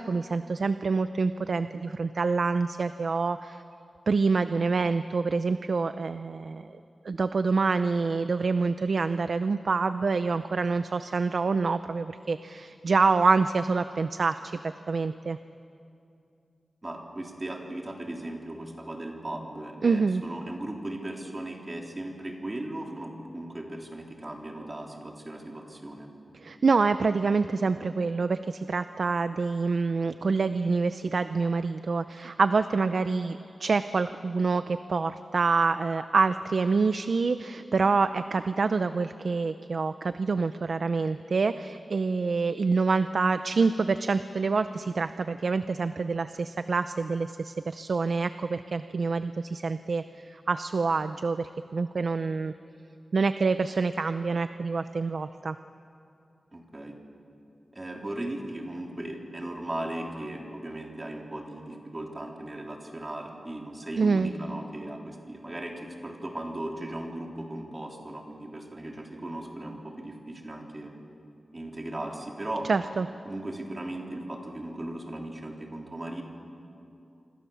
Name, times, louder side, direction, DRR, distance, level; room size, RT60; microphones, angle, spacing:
voice 1, 0.0-3.6 4.1-6.7 7.0-15.4 19.8-20.2 26.3-52.5 53.1-55.6 64.0-64.3 72.7-73.1, right 4 dB, 60° right, 11 dB, 0.6 m, -26 dB
voice 2, 16.8-26.1 56.5-57.0 57.7-70.9 71.5-72.7 73.2-76.2, right 1 dB, 25° right, 1 dB, 3.5 m, -37 dB
26.5 x 26.0 x 7.2 m, 2.6 s
wide cardioid pair, 115°, 0 cm